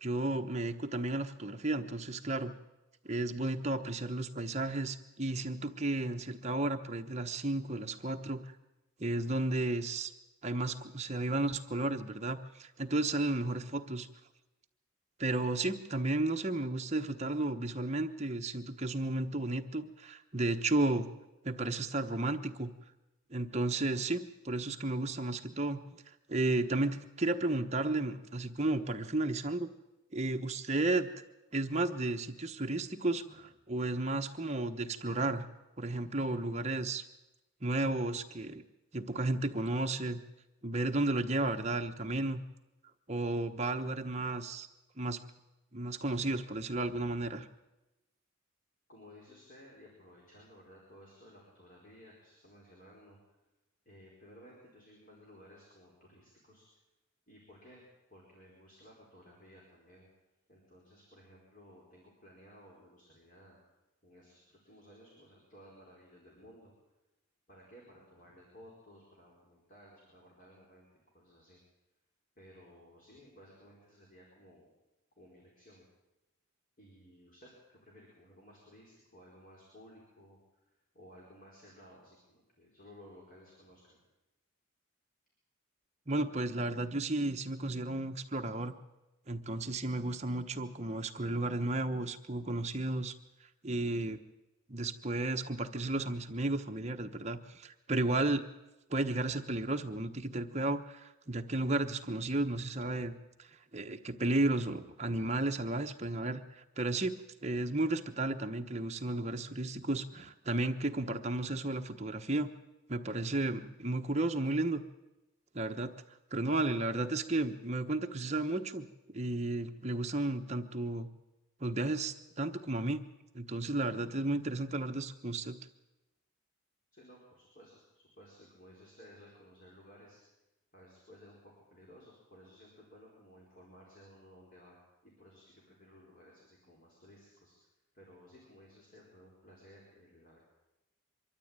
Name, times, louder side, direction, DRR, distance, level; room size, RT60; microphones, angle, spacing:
voice 1, 0.0-2.5 3.0-8.4 9.0-10.1 10.4-14.1 15.2-21.1 21.4-22.7 23.3-25.8 26.3-29.7 30.1-31.1 31.5-35.5 35.8-37.0 37.6-38.6 38.9-40.2 40.6-42.4 43.1-44.7 45.0-45.2 45.7-47.5 86.1-88.7 89.3-93.1 93.6-94.2 94.7-98.4 98.9-103.1 103.7-107.1 107.4-112.5 112.9-114.8 115.5-115.9 116.3-121.1 121.6-123.0 123.3-125.6, right 2 dB, 30° right, 5 dB, 1.0 m, -33 dB
voice 2, 48.9-53.4 53.8-56.6 57.3-60.1 60.5-63.6 64.0-66.7 67.5-70.9 71.1-71.6 72.3-74.7 75.2-75.9 76.8-80.4 80.9-84.0 126.9-130.2 130.7-137.5 137.9-140.4, equal, 40° left, -3 dB, 4.8 m, -57 dB
24.0 x 13.0 x 8.9 m, 1.0 s
head